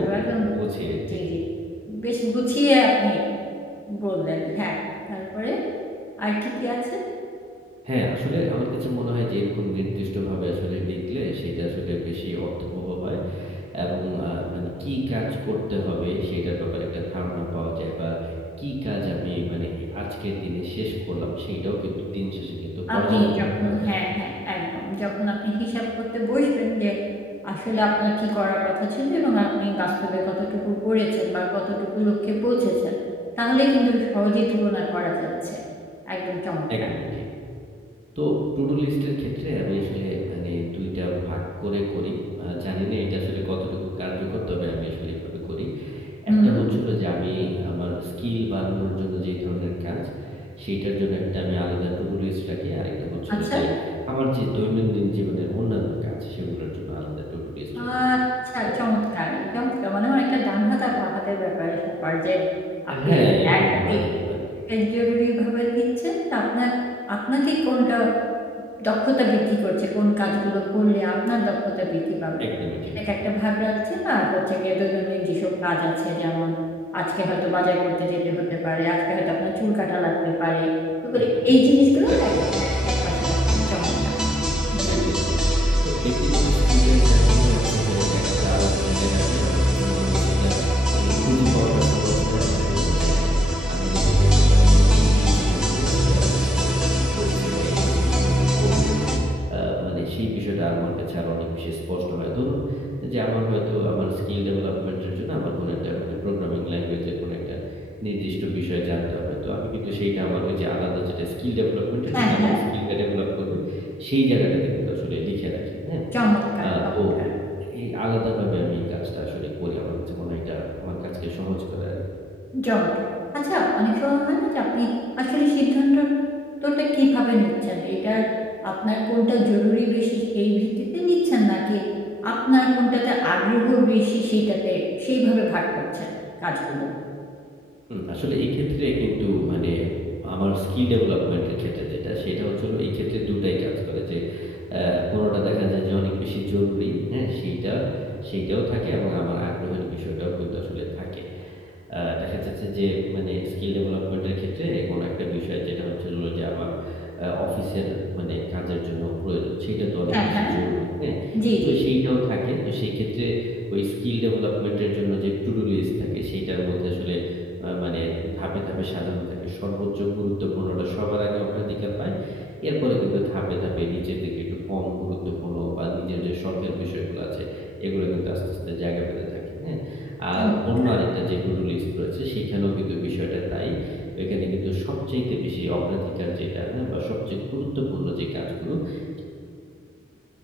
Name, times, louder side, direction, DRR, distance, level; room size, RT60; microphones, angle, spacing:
voice 1, 0.0-0.5 1.1-1.4 1.9-3.2 3.9-4.7 5.1-5.6 6.2-7.0 22.9-27.0 27.4-33.0 33.4-35.6 36.1-36.7 46.3-46.6 53.3-53.6 57.8-58.2 58.5-62.4 62.8-64.0 64.7-66.7 67.1-68.1 68.8-72.4 73.0-76.6 76.9-80.7 81.0-82.3 82.6-84.1 84.7-85.0 112.1-112.6 116.1-117.3 122.5-122.9 123.3-124.9 125.2-126.3 126.6-128.3 128.6-131.8 132.2-136.1 136.4-136.9 160.1-160.5 161.3-161.8 180.4-180.6, equal, 10° left, -4 dB, 2.0 m, -22 dB
voice 2, 0.5-1.4 7.8-24.0 36.7-37.2 38.2-53.7 54.1-57.9 58.6-58.8 62.9-64.5 72.4-72.9 82.1-82.6 84.9-116.0 116.6-117.2 117.6-122.0 137.9-139.9 140.2-189.2, equal, 30° right, -2 dB, 2.1 m, -26 dB
sound 1, 82.1-99.2, equal, 5° right, 1.4 m, -21 dB
14.0 x 8.1 x 7.1 m, 2.3 s
head